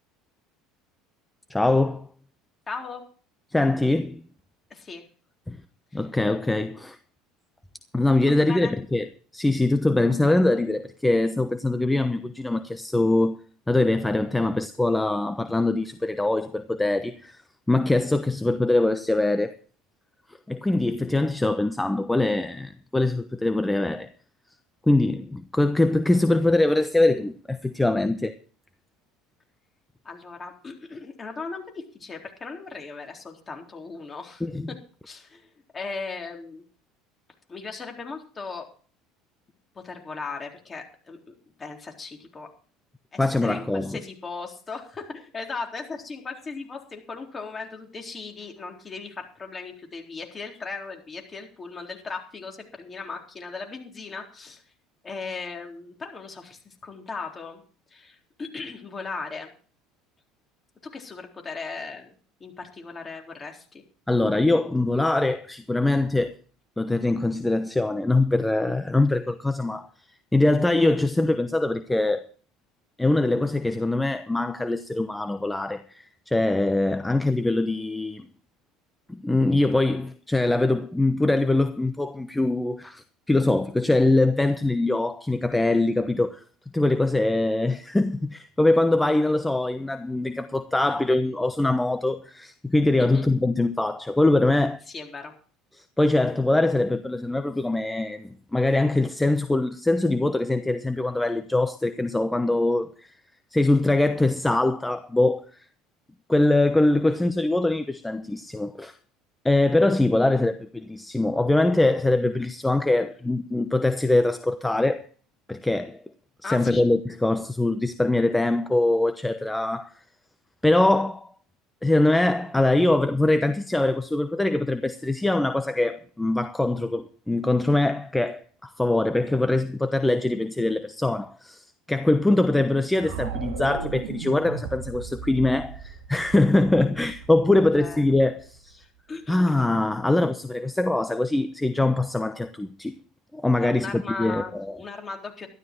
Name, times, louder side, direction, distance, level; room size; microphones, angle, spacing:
voice 1, 1.5-2.1 3.5-4.2 5.5-5.6 5.9-7.0 7.9-9.1 9.3-13.4 13.7-17.4 17.7-19.5 20.5-24.1 24.9-28.4 34.4-34.7 43.2-44.0 64.1-66.3 66.8-69.9 70.3-72.2 73.0-78.3 79.1-86.4 86.7-94.8 95.8-103.1 103.5-105.4 106.3-108.9 109.4-115.0 115.5-116.0 116.4-119.9 120.6-121.3 121.8-138.6 139.3-143.0 143.3-144.8, left 2 dB, 10° left, 1.0 m, -23 dB
voice 2, 2.7-3.0 4.7-5.0 5.9-6.0 8.4-8.7 30.0-34.8 35.1-36.6 37.5-38.7 39.8-41.2 41.6-42.5 43.1-54.6 55.0-57.6 57.9-59.5 60.8-62.1 62.4-63.8 90.9-91.0 93.0-93.3 94.9-95.3 116.4-116.8 137.5-138.0 138.8-139.7 143.6-145.5, left 4 dB, 30° left, 3.8 m, -37 dB
sound 1, 132.9-139.0, right 7 dB, 80° right, 1.8 m, -37 dB
13.0 x 12.5 x 4.6 m
hypercardioid pair, 75°, 0 cm